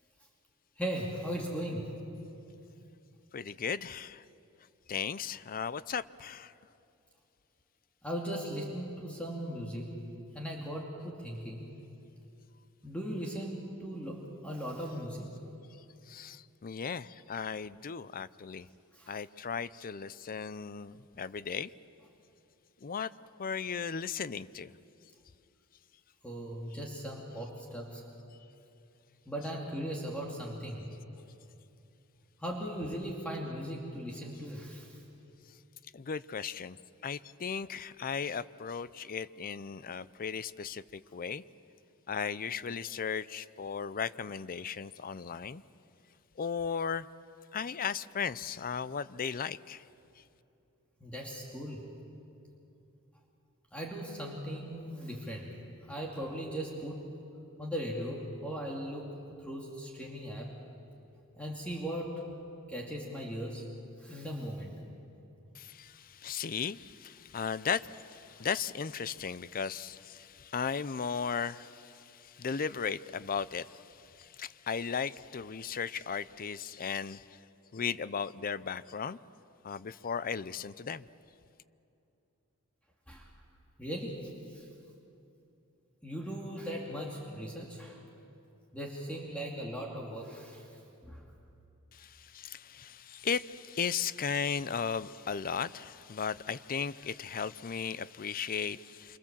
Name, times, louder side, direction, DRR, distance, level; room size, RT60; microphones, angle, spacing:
voice 1, 0.8-1.9 8.0-9.9 10.3-11.7 12.8-15.3 18.9-19.1 26.2-28.0 29.3-30.9 32.4-35.0 51.0-51.9 53.7-55.5 55.8-57.0 57.6-59.1 59.4-60.5 61.4-62.2 62.7-63.7 64.0-64.7 83.1-83.3 83.8-84.7 86.0-88.0 88.7-91.2, equal, 5° left, -2 dB, 2.6 m, -38 dB
voice 2, 3.3-4.2 4.9-6.5 16.1-18.7 19.1-21.7 22.8-23.1 23.4-24.7 29.4-29.5 35.9-36.8 37.0-41.4 42.1-45.6 46.4-47.1 47.5-49.8 65.6-77.4 77.7-79.2 79.6-81.1 91.9-99.2, left 6 dB, 40° left, 16 dB, 0.5 m, -36 dB
27.5 x 25.5 x 7.5 m, 2.7 s
head